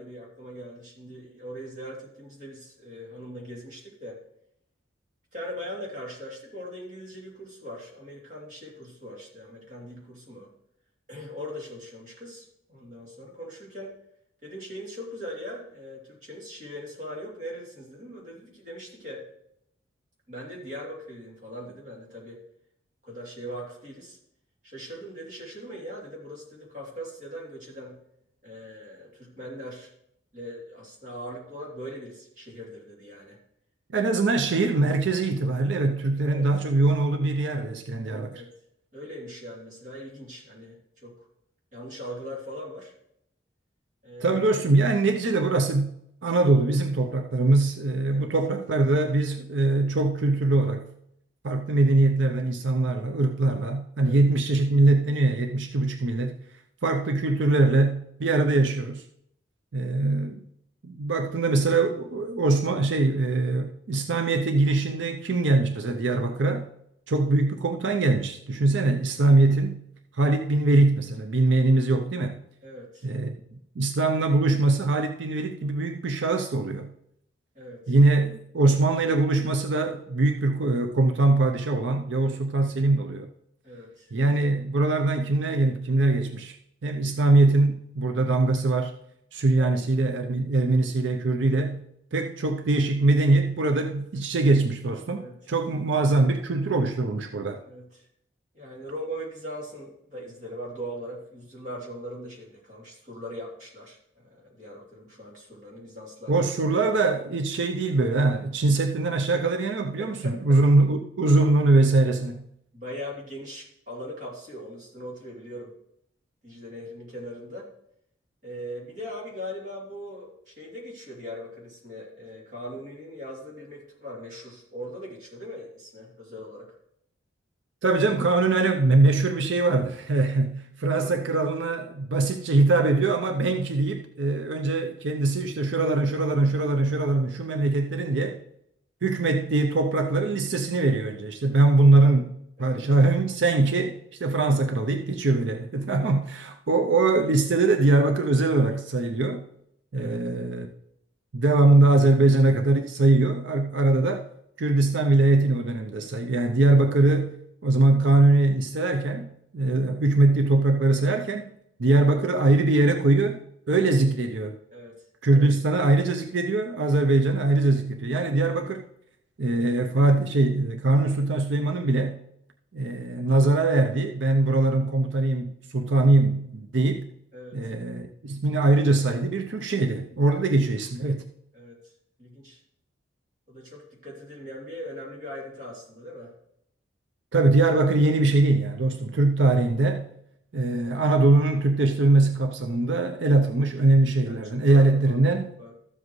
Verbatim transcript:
Bir aklıma geldi. Şimdi orayı ziyaret ettiğimizde biz e, hanımla gezmiştik de bir tane bayanla karşılaştık. Orada İngilizce bir kurs var. Amerikan bir şey kursu var işte. Amerikan dil kursu mu? Orada çalışıyormuş kız. Ondan sonra konuşurken dedim şeyiniz çok güzel ya. E, Türkçeniz, şiveniz falan yok. Nerelisiniz dedim. O da dedi ki, demişti ki ben de Diyarbakır'lıyım falan dedi. Ben de tabii o kadar şeye vakıf değiliz. Şaşırdım dedi. Şaşırmayın ya dedi. Burası dedi Kafkasya'dan göç eden e, Türkmenlerle aslında ağırlıklı olarak böyle bir şehirdir dedi yani. En azından şehir merkezi itibariyle evet Türklerin evet. daha çok yoğun olduğu bir yer eskiden Diyarbakır. Evet. Öyleymiş yani mesela, ilginç. Hani çok yanlış algılar falan var. Ee, Tabii dostum, yani neticede burası Anadolu, bizim topraklarımız. Ee, bu topraklarda biz e, çok kültürlü olarak farklı medeniyetlerden insanlarla, ırklarla, hani yetmiş çeşit millet deniyor ya, yetmiş iki buçuk millet, farklı kültürlerle bir arada yaşıyoruz. Ee, baktığında mesela Osman şey e, İslamiyet'e girişinde kim gelmiş mesela Diyarbakır'a? Çok büyük bir komutan gelmiş. Düşünsene, İslamiyet'in Halid bin Velid mesela. Bilmeyenimiz yok değil mi? Evet. Ee, İslam'la buluşması Halid bin Velid gibi büyük bir şahıs da oluyor. Evet. Yine Osmanlı ile buluşması da büyük bir komutan padişah olan Yavuz Sultan Selim de oluyor. Evet. Yani buralardan kimler gelip kimler geçmiş. Hem İslamiyet'in burada damgası var. Süryanisiyle, Ermenisiyle, Kürdüyle pek çok değişik medeniyet burada iç içe geçmiş dostum. Evet. Çok muazzam bir kültür oluşturulmuş burada. Evet. Yani Roma ve Bizans'ın da izleri var doğal olarak. Yüzyıllarca onların da şeyde kalmış. Surları yapmışlar. Diyarbakır'ın şu anki surlarını Bizanslılar. O surlar da hiç şey değil böyle. Ha. Çin Seddi'nden aşağı kadar yani yok biliyor musun? Uzun, uzunluğunu vesairesini. Bayağı bir geniş alanı kapsıyor. Onun üstüne oturuyor biliyorum. Dicle Nehri'nin kenarında. Ee, bir de abi galiba bu şeyde geçiyor Diyarbakır ismi. Ee, Kanuni'nin yazdığı bir mektup var meşhur. Orada da geçiyor değil mi ismi özel olarak? Tabii canım, Kanuni hani meşhur bir şey var. Fransa kralına basitçe hitap ediyor ama benki deyip e, önce kendisi işte şuraların, şuraların, şuraların, şuraların, şu memleketlerin diye hükmettiği toprakların listesini veriyor önce. İşte ben bunların padişahım, sen ki işte Fransa kralı deyip geçiyor bile. Tamam. O, o listede de Diyarbakır özel olarak sayılıyor. Ee, devamında Azerbaycan'a kadar sayıyor. Ar arada da Kürdistan vilayetini o dönemde sayıyor. Yani Diyarbakır'ı o zaman Kanuni listelerken, e, hükmettiği toprakları sayarken Diyarbakır'ı ayrı bir yere koyuyor. Öyle zikrediyor. Evet. Kürdistan'ı ayrıca zikrediyor, Azerbaycan'ı ayrıca zikrediyor. Yani Diyarbakır e, Fatih şey Kanuni Sultan Süleyman'ın bile e, nazara verdiği, ben buraların komutanıyım, sultanıyım deyip evet. e, ismini ayrıca saydı bir Türk şehri. Orada da geçiyor ismi. Evet. Evet. İlginç. O da çok dikkat edilmeyen bir önemli bir ayrıntı aslında değil mi? Tabii Diyarbakır yeni bir şey değil yani dostum. Türk tarihinde e, Anadolu'nun Türkleştirilmesi kapsamında el atılmış önemli şehirlerden, eyaletlerinden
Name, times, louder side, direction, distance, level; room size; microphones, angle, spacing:
voice 1, 0.0-4.2 5.3-10.5 11.1-13.9 14.4-19.3 20.3-22.4 23.0-24.2 24.6-28.0 28.4-29.9 30.3-33.4 33.9-34.1 36.3-36.5 38.2-38.5 38.9-41.1 41.7-42.9 44.0-44.4 48.1-48.3 54.0-54.2 72.6-73.1 77.5-77.9 83.6-84.1 89.6-89.7 95.2-95.5 97.6-98.1 98.5-106.4 110.0-110.4 112.7-115.7 116.4-117.7 118.4-126.7 130.9-131.1 142.6-142.8 145.9-146.1 149.9-150.2 164.7-165.5 177.3-177.7 180.3-180.4 181.5-181.9 182.2-182.6 183.5-186.3 194.2-195.7, equal, 45° right, 3.0 m, -40 dB
voice 2, 33.9-38.4 44.2-45.9 46.2-50.9 51.4-56.4 56.8-59.0 59.7-60.4 60.8-66.7 67.1-69.8 70.1-72.4 73.0-73.3 73.8-76.9 77.9-83.3 84.1-86.6 86.8-88.9 89.3-91.8 92.1-97.6 106.3-112.5 127.8-138.4 139.0-149.5 149.9-150.7 151.3-154.3 154.6-157.3 157.6-161.5 161.8-163.4 163.7-164.5 165.2-168.8 169.4-172.2 172.7-177.1 177.5-181.3 187.3-190.1 190.5-195.5, right 2 dB, 90° right, 0.6 m, -22 dB
13.5 x 7.5 x 3.1 m
head